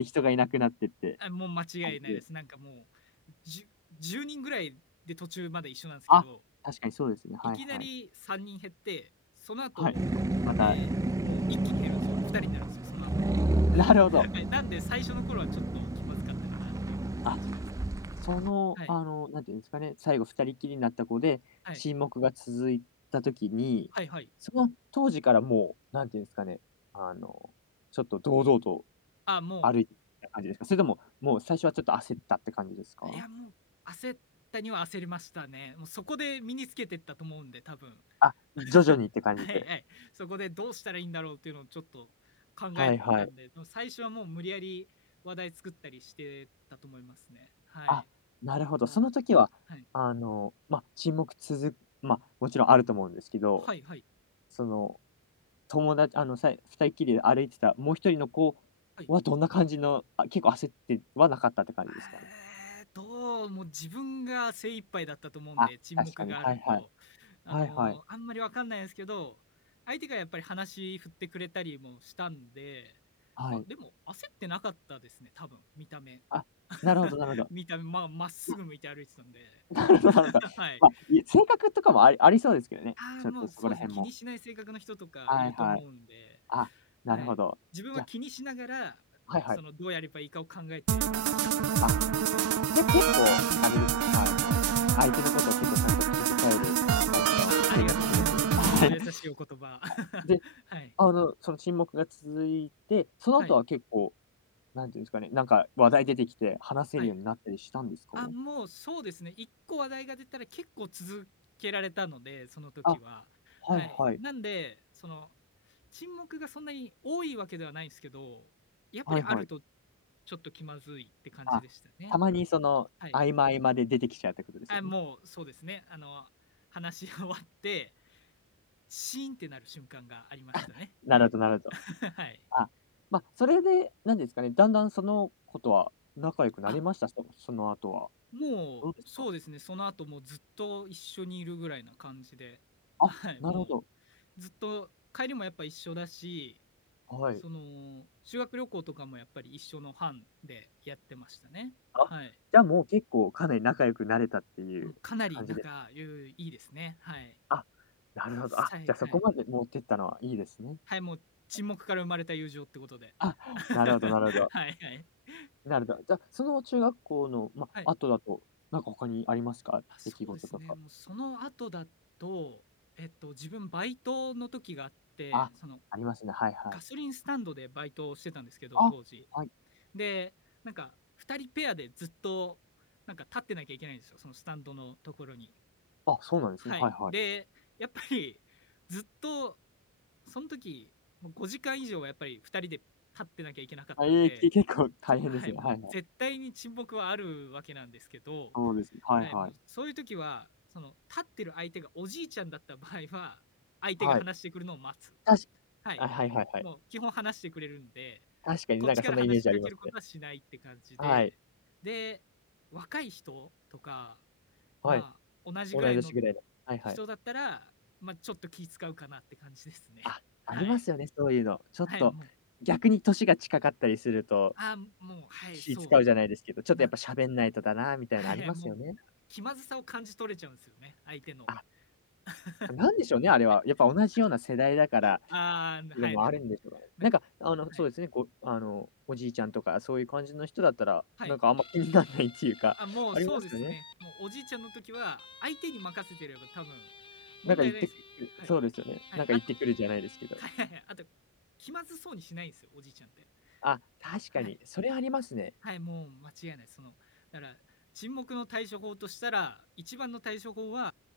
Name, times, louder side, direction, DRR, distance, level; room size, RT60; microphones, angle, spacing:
voice 1, 0.0-1.2 2.1-2.2 6.1-6.2 6.6-7.8 9.8-9.9 10.4-10.8 13.7-14.2 17.2-17.4 18.2-21.4 21.7-22.8 23.1-23.9 24.5-26.6 26.9-27.3 27.9-28.8 29.6-29.8 30.3-31.0 31.2-33.2 38.2-39.5 42.8-43.3 47.9-48.0 48.4-49.5 49.9-51.7 52.0-53.7 54.5-54.9 55.7-58.5 59.1-62.1 65.6-65.7 66.0-66.8 67.5-68.0 73.4-73.6 76.3-76.4 76.8-77.5 79.7-80.3 80.8-82.9 83.2-83.3 83.6-84.1 85.3-85.8 86.5-86.7 87.1-87.5 88.0-88.1 89.3-89.6 91.8-91.9 92.7-93.9 94.1-94.6 95.0-96.7 97.1-97.8 98.6-99.2 100.3-100.4 101.0-104.1 104.8-108.0 112.8-113.0 113.6-114.2 119.1-119.4 121.5-121.6 122.1-122.9 123.1-124.7 130.5-130.7 131.1-131.7 132.5-132.7 133.1-135.3 135.6-135.9 136.2-136.9 137.5-138.1 138.8-138.9 143.0-143.1 143.4-143.8 147.1-147.4 151.9-152.1 152.5-154.9 157.5-157.6 158.2-160.8 163.2-164.5 165.7-168.4 168.7-169.8 170.3-170.4 175.3-175.5 175.9-176.8 178.8-178.9 179.3-179.5 186.1-187.1 194.0-195.9 198.5-199.5 204.0-204.2 205.3-205.4 206.0-206.6 208.4-209.7 211.0-211.3 214.8-215.0 215.7-216.3 216.7-217.0 220.0-220.2 220.5-222.1 222.6-224.5 225.5-229.0 231.5-231.6 232.7-235.2 236.0-241.0 241.3-242.7 243.1-243.7 247.5-247.7 248.5-250.4 253.6-255.5, left 6 dB, 75° left, 0.5 m, -27 dB
voice 2, 1.2-2.8 3.4-6.4 7.4-9.1 9.4-10.0 10.6-10.9 11.2-13.3 13.7-13.8 14.2-17.6 18.8-18.9 21.6-21.8 23.9-24.3 29.3-29.7 33.0-33.5 33.9-34.2 34.5-38.0 38.7-39.0 39.4-42.1 42.6-44.9 45.2-46.5 46.8-48.0 48.8-49.1 49.7-49.8 53.6-54.0 59.0-59.1 61.9-66.9 67.2-69.4 69.9-72.9 73.5-76.2 76.7-79.6 80.1-80.8 83.0-86.7 87.1-87.3 87.7-89.0 89.6-91.1 91.4-92.6 93.5-93.6 96.6-96.7 97.5-100.9 103.4-103.5 107.0-107.1 108.1-111.3 111.6-114.8 115.0-115.3 115.9-118.5 118.9-119.6 120.3-121.7 122.0-122.2 123.0-123.2 124.7-126.3 126.7-127.9 128.9-131.3 131.7-132.4 136.7-136.8 138.3-142.6 143.1-143.7 144.4-144.9 145.1-146.5 147.4-151.7 152.1-152.3 154.8-157.3 158.5-159.1 160.9-161.2 161.5-163.1 163.6-165.5 167.7-167.9 170.0-171.9 172.2-172.6 173.0-174.9 175.2-175.8 176.7-179.2 179.9-180.3 180.6-180.9 181.3-182.6 183.1-185.5 186.6-187.4 187.8-188.4 188.9-189.6 190.3-190.9 191.2-192.8 193.1-194.4 195.1-198.5 199.2-200.5 200.7-203.4 203.8-205.1 205.8-206.0 206.6-208.2 208.8-209.4 209.7-211.3 211.8-212.2 212.7-214.2 214.8-215.1 215.5-216.2 216.9-217.7 218.0-220.1 220.5-220.8 221.9-222.3 224.6-225.9 226.7-226.9 228.2-228.8 229.3-231.5 232.3-232.7 235.0-236.4 237.0-237.1 237.7-237.9 241.2-241.3 242.7-246.9 247.4-247.9 248.4-248.5 249.1-249.6 250.4-251.1 251.6-253.1 253.5-253.6 254.3-254.5 255.6-256.9 257.3-257.6 257.9-260.9, left 3 dB, 55° left, 2.5 m, -39 dB
sound 1, 9.9-18.5, right 1 dB, 15° right, 0.4 m, -31 dB
sound 2, 90.9-98.9, right 8 dB, 80° right, 0.4 m, -26 dB
Guitar, 241.6-250.8, left 5 dB, 20° left, 2.7 m, -51 dB
open air
head